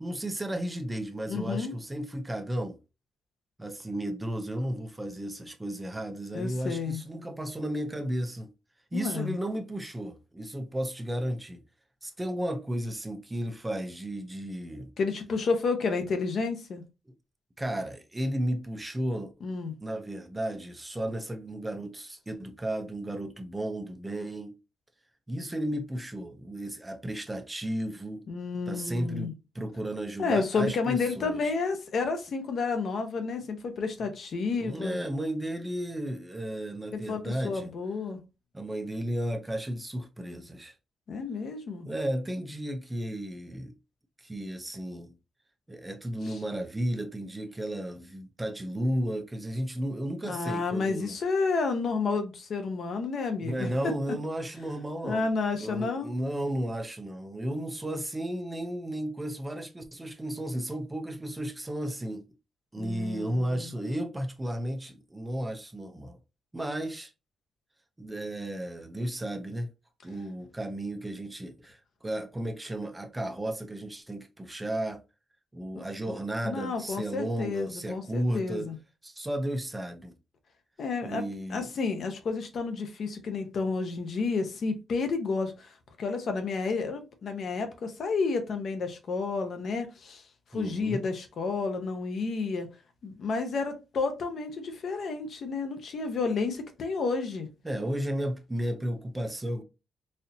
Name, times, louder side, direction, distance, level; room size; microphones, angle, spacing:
voice 1, 0.0-2.8 3.6-8.5 8.9-11.6 12.0-14.9 17.6-19.3 19.8-24.6 25.3-28.2 28.7-31.5 34.6-37.7 38.5-40.7 41.8-43.7 44.2-45.1 45.7-51.2 53.4-55.3 55.6-62.3 62.7-66.2 66.5-67.1 68.0-69.7 70.0-75.0 75.5-78.7 79.0-80.1 81.0-81.7 90.5-91.0 97.6-99.6, right 1 dB, 15° right, 0.6 m, -34 dB
voice 2, 1.3-1.7 6.3-7.0 8.9-9.3 15.0-16.8 19.4-19.7 28.3-29.3 30.2-35.0 36.9-38.2 41.1-41.9 46.2-46.4 50.2-53.7 55.0-56.1 62.8-63.7 75.7-75.8 76.4-78.8 80.8-81.2 81.5-90.2 90.5-92.7 93.0-97.5, left 4 dB, 55° left, 0.8 m, -31 dB
4.2 x 2.6 x 2.7 m
cardioid pair, 110°, 0 cm